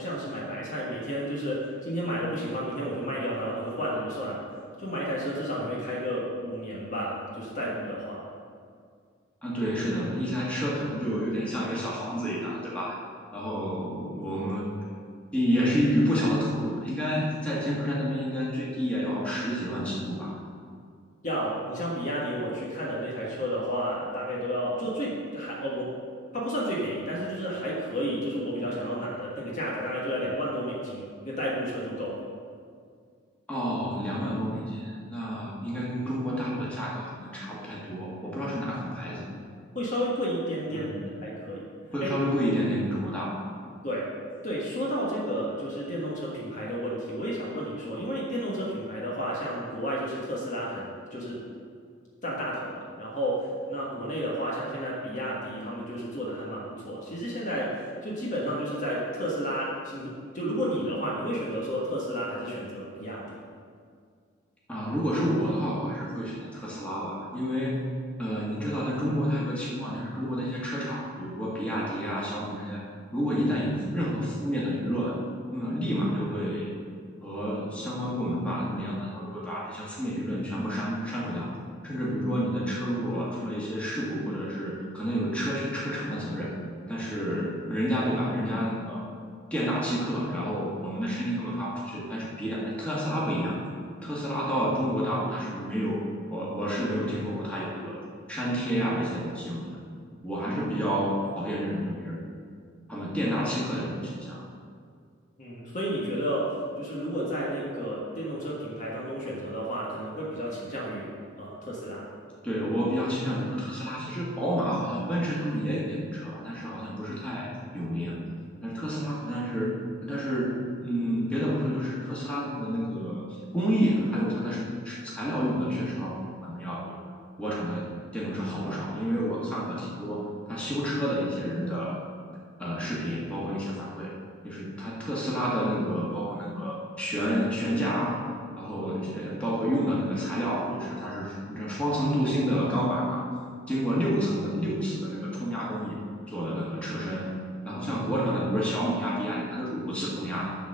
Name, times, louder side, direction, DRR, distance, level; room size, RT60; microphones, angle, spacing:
voice 1, 0.0-4.4 4.8-8.2 21.2-25.9 26.3-32.2 39.7-41.7 42.0-42.1 43.8-44.1 44.4-51.4 52.2-63.2 105.4-111.1 111.4-112.1, equal, 35° left, -5 dB, 1.5 m, -32 dB
voice 2, 9.4-13.0 13.3-14.8 15.3-20.4 33.5-39.3 40.7-41.0 41.9-43.5 64.7-67.9 68.2-72.8 73.1-75.2 75.5-76.7 77.2-81.5 81.8-86.6 86.9-89.0 89.5-93.6 94.0-98.0 98.3-99.8 100.2-102.2 102.9-104.4 112.4-118.2 118.6-119.8 120.0-123.2 123.5-126.9 127.4-132.0 132.6-134.1 134.4-138.2 138.6-143.2 143.7-146.0 146.3-147.3 147.6-150.5, equal, 5° left, -7 dB, 1.8 m, -29 dB
11.0 x 4.3 x 6.7 m, 2.1 s
head